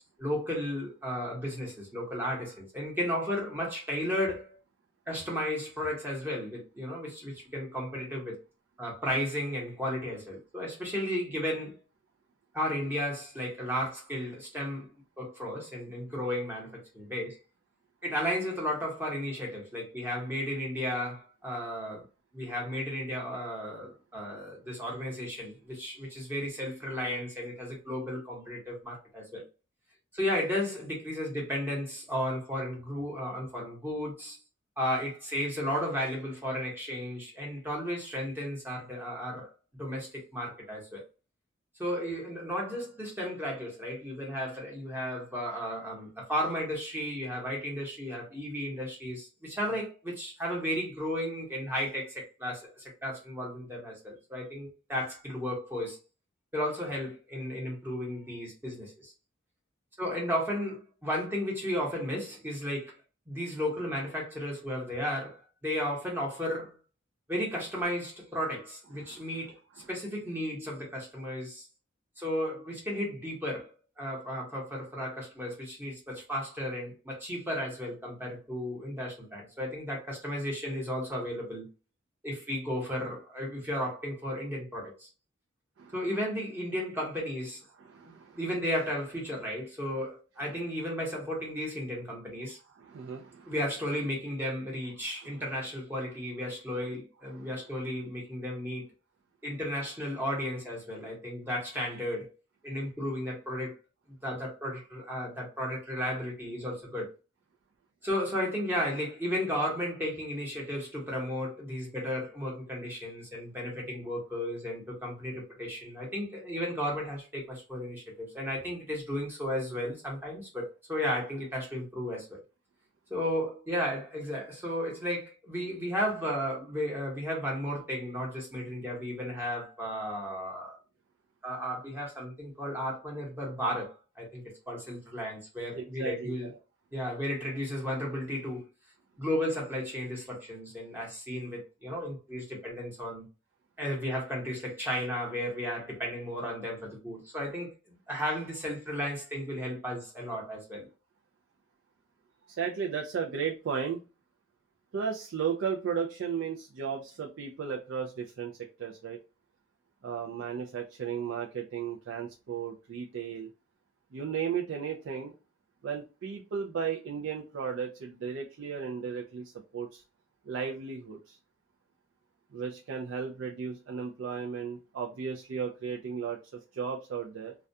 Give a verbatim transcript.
local uh, businesses, local artisans, and can offer much tailored, customized products as well, with you know which which we can competitive with uh, pricing and quality as well. So especially given our India's like a large scale STEM workforce and, and growing manufacturing base, it aligns with a lot of our initiatives. Like we have Made in India, uh, we have Made in India, uh, uh, this organization, which which is very self-reliant and it has a global competitive market as well. So yeah, it does decreases dependence on foreign gro- uh, on foreign goods. Uh, it saves a lot of valuable foreign exchange, and it always strengthens our our domestic market as well. So eh, n- not just the STEM graduates, right? You will have you have uh, uh, um, a pharma industry, you have I T industry, you have E V industries, which have like which have a very growing and high tech sectors sectors involved in them as well. So I think that skilled workforce will also help in in improving these businesses. So, and often one thing which we often miss is like these local manufacturers, whoever they are, they often offer very customized products which meet specific needs of the customers. So, which can hit deeper uh, uh, for, for, for our customers, which needs much faster and much cheaper as well compared to international brands. So, I think that customization is also available if we go for if you are opting for Indian products. So even the Indian companies, even they have to have a future, right? So I think even by supporting these Indian companies, Mm-hmm. we are slowly making them reach international quality. We are slowly uh, we are slowly making them meet international audience as well. I think that standard in improving that product that that product uh, that product reliability is also good. So, so I think yeah, like even government taking initiatives to promote these better working conditions and benefiting workers and to company reputation. I think even government has to take much more initiatives, and I think it is doing so as well sometimes. But so yeah, I think it has to improve as well. So yeah, exactly. So it's like we we have uh, we, uh, we have one more thing, not just Made in India. We even have uh, uh, uh, we have something called Atmanirbhar Bharat. I think it's called self-reliance, where we Exactly. reduce, Yeah. yeah, where it reduces vulnerability to global supply chain disruptions, and as seen with you know increased dependence on, and we have countries like China where we are depending more on them for the goods. So I think having this self-reliance thing will help us a lot as well. Exactly. That's a great point. Plus, local production means jobs for people across different sectors, right? Uh, manufacturing, marketing, transport, retail, you name it, anything. When people buy Indian products, it directly or indirectly supports livelihoods, which can help reduce unemployment, obviously, or creating lots of jobs out there.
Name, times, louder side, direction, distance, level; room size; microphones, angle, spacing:
voice 1, 0.0-4.6 5.1-8.4 8.8-11.8 12.5-14.9 15.2-17.4 18.0-22.0 22.3-29.4 30.1-34.4 34.8-39.5 39.7-41.0 41.8-56.0 56.5-59.1 60.0-63.0 63.3-66.7 67.3-69.5 69.9-71.7 72.2-81.7 82.2-85.1 85.9-87.6 88.0-92.6 93.5-98.9 99.4-102.3 102.6-103.8 104.1-107.1 108.0-122.4 123.1-130.8 131.4-136.5 136.9-138.6 139.2-143.2 143.8-150.9, equal, 10° right, 0.9 m, -34 dB
voice 2, 68.9-69.5 69.8-69.9 85.8-86.0 87.8-88.4 92.8-93.5 97.3-97.5 135.8-136.5 152.5-154.0 154.9-159.2 160.0-163.5 164.1-165.3 165.8-170.0 170.5-171.4 172.5-177.5, right 7 dB, 70° right, 0.4 m, -35 dB
2.3 x 2.2 x 2.6 m
head